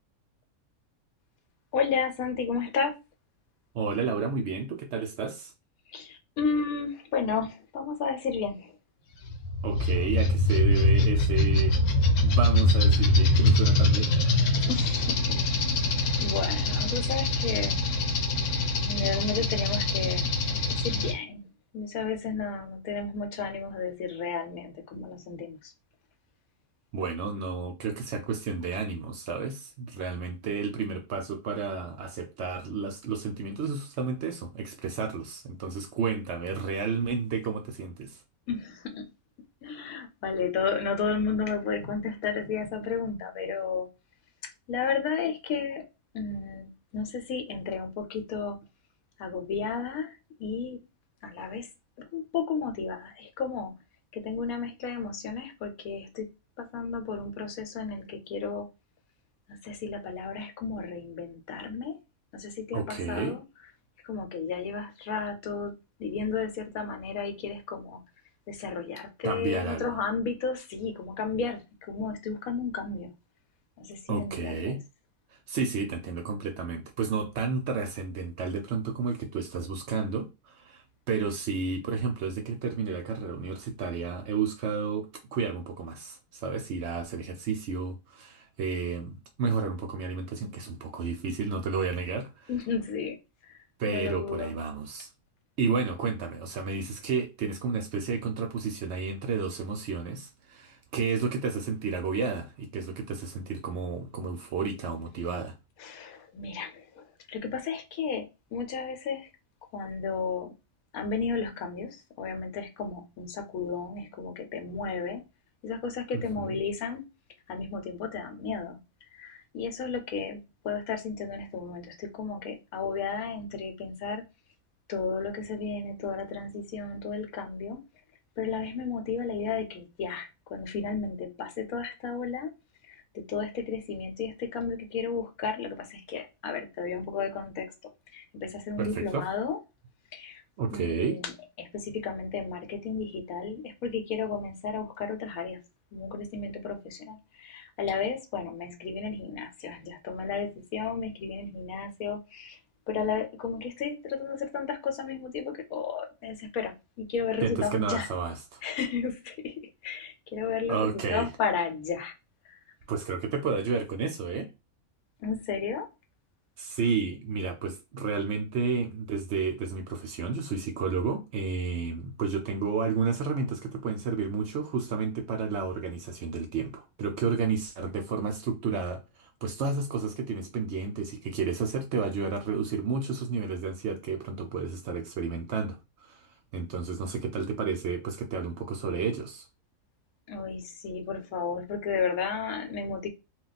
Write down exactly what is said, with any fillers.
Hola Santi, ¿cómo estás? Hola Laura, muy bien, ¿tú qué tal estás? Mm, bueno, vamos a decir bien. Ok, ¿a qué se debe ese vamos a decir bien que no suena tan bien? Bueno, tú sabes que realmente tenemos que decir bien. Muchas veces no, no tenemos mucho ánimo de decir realmente cómo nos sentimos. Bueno, no creo que sea cuestión de ánimos, ¿sabes? Realmente el primer paso para aceptar las- los sentimientos es justamente eso, expresarlos. Entonces cuéntame realmente cómo te sientes. Vale, todo- no todo el mundo me puede contestar así a esa pregunta, pero la verdad es que mm, no sé si entré un poquito agobiada y a la vez un poco motivada. Es como que tengo una mezcla de emociones porque estoy pasando por un proceso en el que quiero, no sé si la palabra es como reinventarme, no sé si te ha Ok, pasado, es como que ya llevas rato viviendo de cierta manera y quieres como desarrollarte cambiar en otros algo. ámbitos, sí, como cambiar, como estoy buscando un cambio. No sé si me Ok. entiendes. Sí, sí, te entiendo completamente. Pues no tan trascendental de pronto como el que tú estás buscando. Pero sí, por ejemplo, desde que terminé la carrera universitaria he buscado cuidarme un poco más, ¿sabes? Ir a hacer ejercicio, eh, mejorar un poco mi alimentación, que es un poco difícil, no te lo voy a negar, Sí, no lo pero por ahí dudo. vamos. Y bueno, cuéntame, o sea, me dices que tienes como una especie de contraposición ahí entre dos emociones. ¿Qué es lo que te hace sentir agobiada y qué es lo que te hace sentir como, como eufórica o motivada? Mira, lo que pasa es que muchas veces cuando han venido los cambios, obviamente es como un sacudón, es como que te mueve. Esas cosas que te Ujú. movilizan al mismo tiempo te dan miedo. Y eso es lo que puedo estar sintiendo en este momento. Estoy como que agobiada entre pensar todo lo que se viene, toda la transición, todo el cambio, pero a la vez me motiva la idea de que ya, cuando finalmente pase toda esta ola, de todo este crecimiento y este cambio que quiero buscar, lo que pasa es que, a ver, te doy un poco de contexto. Empecé a hacer un Perfecto. diplomado, Ok. mm, específicamente en marketing digital, es porque quiero comenzar a buscar otras áreas, un crecimiento profesional. A la vez, bueno, me inscribí en el gimnasio, ya tomé la decisión, me inscribí en el gimnasio, pero a la, como que estoy tratando de hacer tantas cosas al mismo tiempo que oh, me desespero y quiero ver Sientes que resultados no ya. das abasto. Sí, quiero ver los Ok. resultados para ya. Pues creo que te puedo ayudar con eso, ¿eh? ¿En serio? Sí, mira, pues realmente desde, desde mi profesión, yo soy psicólogo, eh, pues yo tengo algunas herramientas que te pueden servir mucho justamente para la organización del tiempo. Creo que organizar de forma estructurada, pues todas las cosas que tienes pendientes y que quieres hacer te va a ayudar a reducir mucho esos niveles de ansiedad que de pronto puedes estar experimentando. Entonces, no sé qué tal te parece, pues que te hable un poco sobre ellos. Ay, sí, por favor, porque de verdad me motiva.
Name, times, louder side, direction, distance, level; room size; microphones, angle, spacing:
voice 1, 1.7-3.0 5.9-8.8 14.7-17.8 18.9-20.2 20.7-21.5 21.7-25.7 38.5-39.1 39.6-43.9 44.7-45.8 46.1-48.6 49.2-50.8 51.2-51.7 52.1-53.8 54.1-56.3 56.6-58.7 59.5-62.0 62.3-63.4 64.0-65.7 66.0-68.0 68.5-71.6 71.9-73.1 73.8-74.8 92.5-93.2 93.5-93.6 93.9-94.5 105.8-109.3 109.7-110.5 110.9-115.2 115.6-117.1 117.5-118.8 119.1-124.2 124.9-127.8 128.4-132.5 132.9-137.7 138.1-139.6 140.1-140.4 140.7-141.3 141.6-145.6 145.9-152.6 152.9-158.1 158.6-159.5 159.8-162.1 162.5-162.6 165.2-165.9 190.3-193.1, left 5 dB, 90° left, 1.1 m, -33 dB
voice 2, 3.7-5.5 9.6-11.8 12.2-14.2 26.9-38.2 62.7-63.4 69.2-70.0 74.1-74.8 75.5-92.5 93.8-95.1 95.6-105.5 116.1-116.6 138.8-139.3 140.6-141.2 157.4-158.6 160.7-161.3 162.9-164.5 166.6-185.8 186.0-186.2 186.5-189.4, right 5 dB, 65° right, 0.7 m, -31 dB
sound 1, 9.3-21.1, left 2 dB, 65° left, 0.9 m, -24 dB
2.3 x 2.2 x 3.9 m
omnidirectional pair, 1.5 m